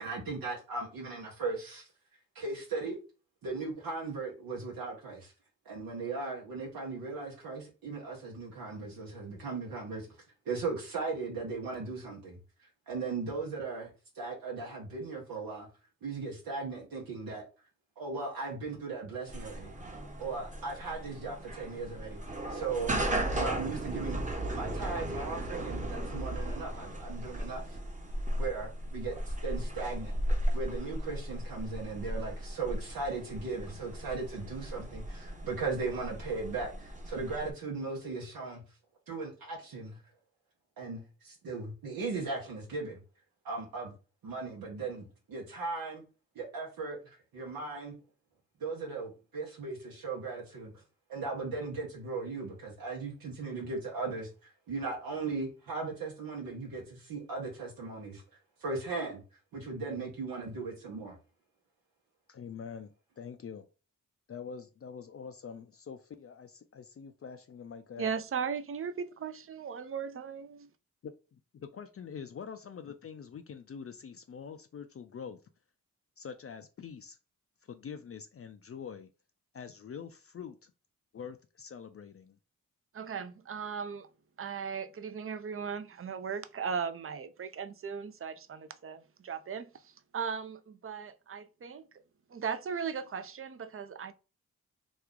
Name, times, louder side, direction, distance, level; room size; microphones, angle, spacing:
voice 1, 0.0-1.9 2.3-3.0 3.4-5.3 5.6-10.1 10.4-12.4 12.9-13.9 14.1-15.7 16.0-17.5 18.0-22.2 22.5-23.0 23.3-24.2 24.5-27.8 28.4-30.1 30.5-38.6 39.1-40.0 40.8-43.0 43.4-43.9 44.2-46.0 46.3-47.9 48.6-50.7 51.1-58.2 58.6-59.2 59.5-61.2, right 3 dB, 85° right, 1.0 m, -37 dB
sound 1, 19.3-37.5, right 1 dB, 20° right, 0.9 m, -36 dB
voice 2, 22.9-23.3 35.7-35.9 59.9-60.1 62.3-63.7 64.3-68.1 71.0-75.4 76.2-77.2 77.6-79.1 79.5-80.7 81.1-82.4, left 6 dB, 45° left, 0.4 m, -45 dB
voice 3, 68.0-70.7 82.9-84.1 84.4-91.9 92.3-94.1, right 6 dB, 40° right, 0.5 m, -37 dB
3.0 x 2.3 x 3.6 m
cardioid pair, 45°, 34 cm